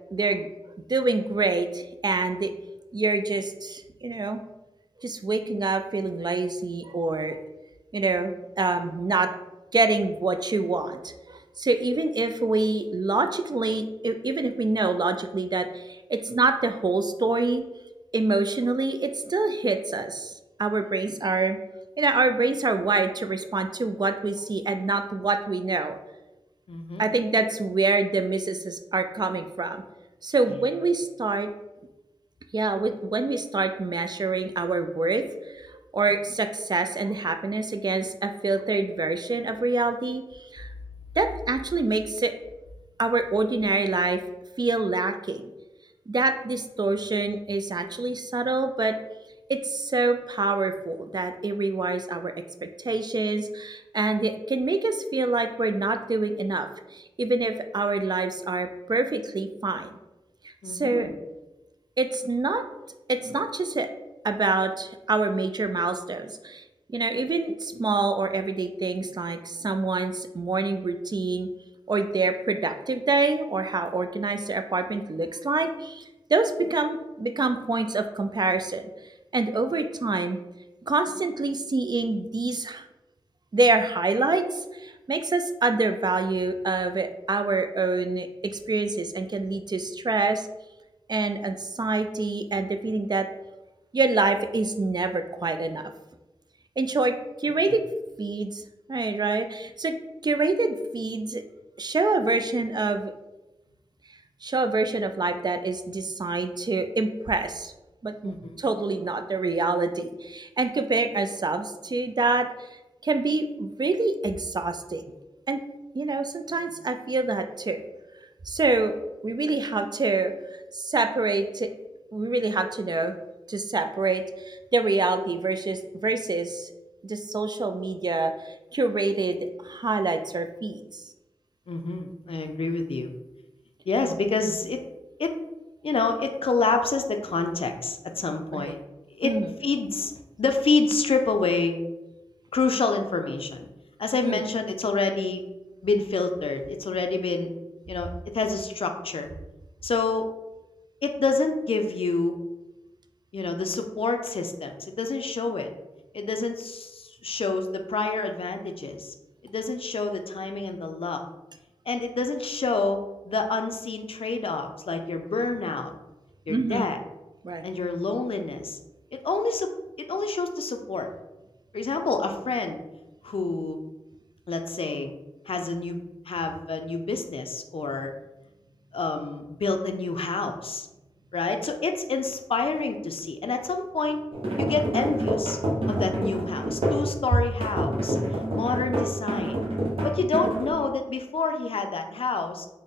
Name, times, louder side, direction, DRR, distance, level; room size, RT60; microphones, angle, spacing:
voice 1, 0.1-0.5 0.9-2.5 2.9-4.4 5.0-7.4 7.9-9.3 9.7-17.6 18.1-20.3 20.6-21.6 22.0-26.0 27.0-29.8 30.2-31.5 32.5-40.7 41.2-42.3 43.0-44.2 44.6-45.5 46.1-49.0 49.5-52.3 52.6-59.9 60.7-61.1 62.0-62.7 63.1-63.9 64.2-66.6 66.9-71.5 71.9-76.0 76.3-78.8 79.3-80.4 80.8-82.9 83.5-90.5 91.1-93.3 93.9-95.8 96.8-97.8 98.2-98.6 98.9-99.9 100.2-101.4 101.8-103.1 104.4-107.7 108.0-115.0 115.5-115.6 115.9-117.8 118.5-119.0 119.2-120.3 120.7-121.7 122.1-123.2 123.5-126.7 127.0-129.4 129.6-131.0 138.5-138.7 139.2-139.5 144.2-144.4 166.5-166.9 167.4-167.6 185.8-186.0, right 3 dB, 45° right, 8 dB, 0.3 m, -26 dB
voice 2, 26.7-27.1 60.6-61.1 108.2-108.6 131.7-133.1 133.9-134.8 135.2-135.3 135.8-138.8 139.1-139.3 139.6-140.1 140.4-141.8 142.5-143.7 144.0-145.4 145.8-147.5 147.9-149.3 149.8-150.3 151.0-152.4 153.3-155.7 156.1-159.1 159.4-161.2 161.9-165.9 166.5-167.0 167.6-168.8 169.2-169.7 170.0-171.1 171.7-172.8 173.2-173.8 174.5-175.1 175.5-178.1 178.9-180.9 181.3-184.2 184.6-185.6 185.9-188.2 188.5-189.6 190.0-192.7, left 3 dB, 65° left, 6 dB, 0.4 m, -28 dB
Konnakol with Mridangam, 184.3-187.1 187.6-190.7, right 1 dB, 65° right, 0.8 m, -27 dB
3.8 x 2.0 x 3.6 m, 1.0 s
wide cardioid pair, 50°, 10 cm